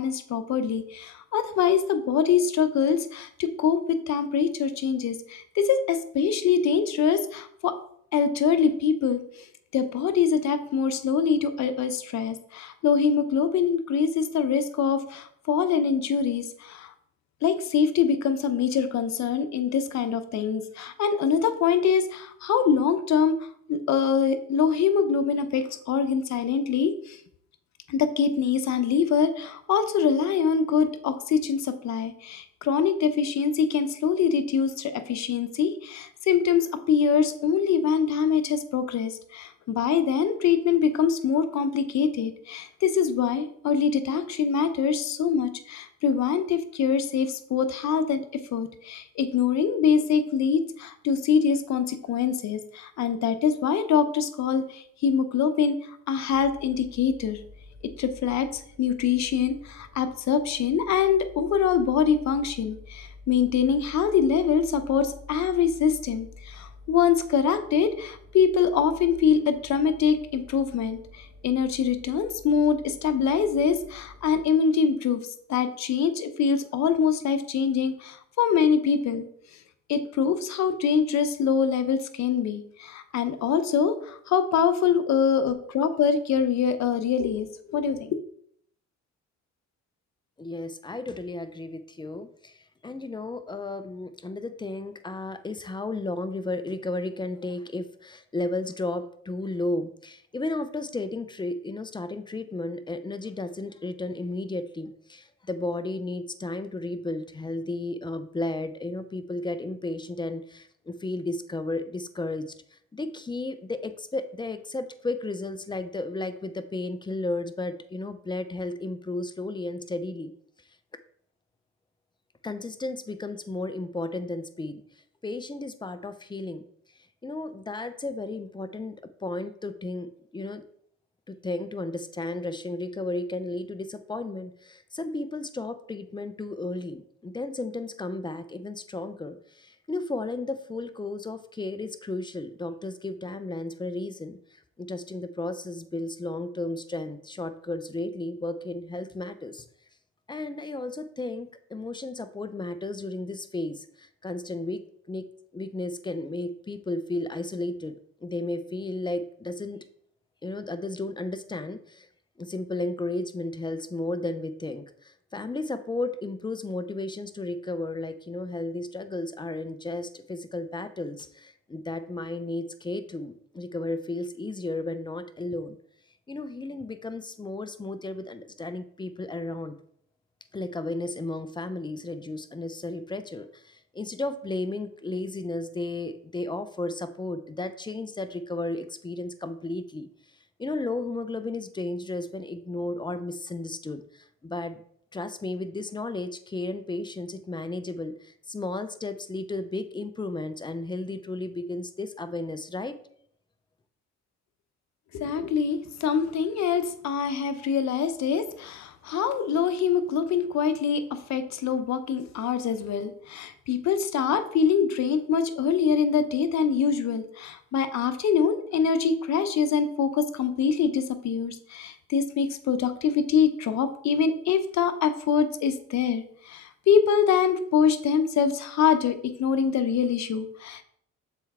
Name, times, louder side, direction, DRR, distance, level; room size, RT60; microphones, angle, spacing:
voice 1, 0.0-7.7 8.1-9.2 9.7-16.9 17.4-23.4 23.7-27.2 27.9-55.8 56.1-57.4 58.0-79.2 79.9-88.2 205.1-211.0 211.3-230.8, left 7 dB, 65° left, 10 dB, 0.7 m, -24 dB
sound 1, 56.3-74.4, left 3 dB, 70° right, 2.7 m, -49 dB
voice 2, 90.4-92.6 92.8-112.5 112.9-120.3 122.4-124.8 125.2-126.6 127.2-130.6 131.3-144.4 144.8-149.7 150.3-154.8 155.1-155.2 155.5-157.9 158.2-159.8 160.4-162.1 162.4-175.8 176.3-179.8 180.5-190.1 190.6-194.8 195.1-203.0, left 2 dB, 15° left, 11 dB, 0.6 m, -33 dB
6.8 x 4.5 x 3.5 m, 0.65 s
cardioid pair, 90°, 30 cm